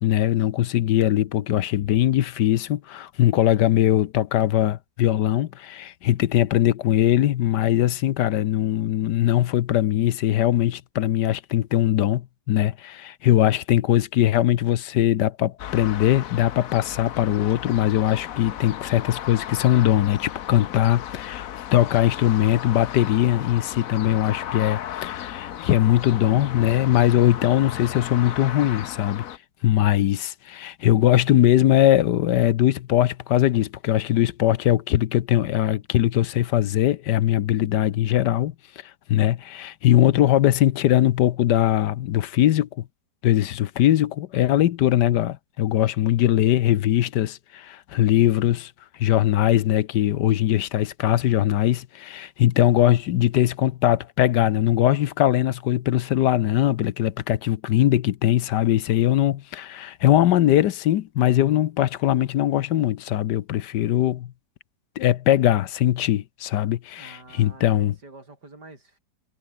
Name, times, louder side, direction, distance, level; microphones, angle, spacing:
voice 1, 0.0-29.2 29.6-38.5 39.1-42.9 43.2-48.7 49.0-64.3 65.0-67.9, left 12 dB, 75° left, 1.4 m, -21 dB
sound 1, 15.6-29.4, left 11 dB, 60° left, 1.1 m, -35 dB
voice 2, 67.0-69.0, right 2 dB, 70° right, 6.5 m, -47 dB
omnidirectional pair, 1.8 m